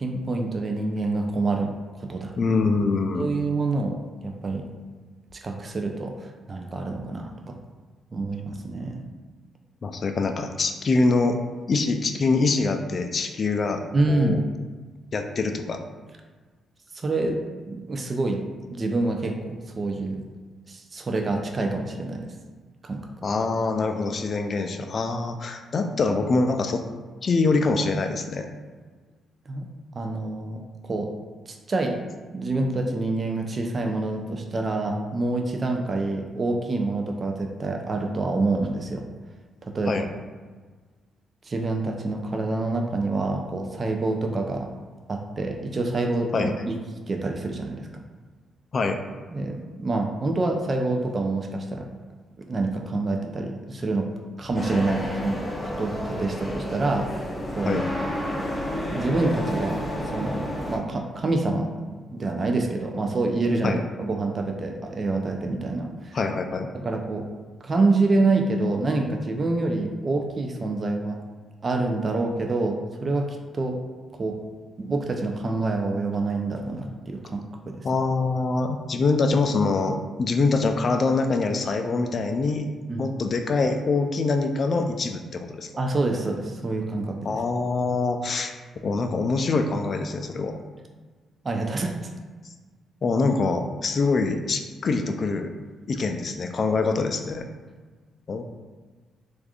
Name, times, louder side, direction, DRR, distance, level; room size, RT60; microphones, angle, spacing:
voice 1, 0.0-2.4 3.1-4.7 5.3-7.6 8.1-9.0 13.9-14.4 16.9-17.4 17.7-20.2 20.7-22.3 22.8-23.0 29.5-29.7 29.9-31.1 31.5-32.0 32.3-39.0 39.7-39.9 41.4-44.7 45.1-46.8 47.1-47.9 49.3-51.9 52.5-54.1 54.4-57.8 58.7-66.2 66.8-67.3 67.6-71.2 71.6-73.3 73.5-73.8 74.2-74.4 74.8-77.9 82.9-83.1 85.8-87.4 91.4-92.0, right 2 dB, 40° right, 3 dB, 0.4 m, -27 dB
voice 2, 2.4-3.3 9.8-11.4 11.7-14.4 15.1-15.8 23.2-26.8 27.2-28.5 39.9-40.1 46.3-46.5 48.7-49.0 57.7-57.9 63.6-63.8 66.1-66.7 77.8-82.7 83.0-85.7 87.2-88.5 88.8-90.6 92.4-92.5 93.0-95.5 95.9-97.5 98.3-98.4, left 3 dB, 50° left, 6 dB, 0.3 m, -24 dB
sound 1, 54.5-60.8, equal, 15° left, 0.7 m, -31 dB
3.4 x 2.4 x 2.3 m, 1.4 s
hypercardioid pair, 50°, 0 cm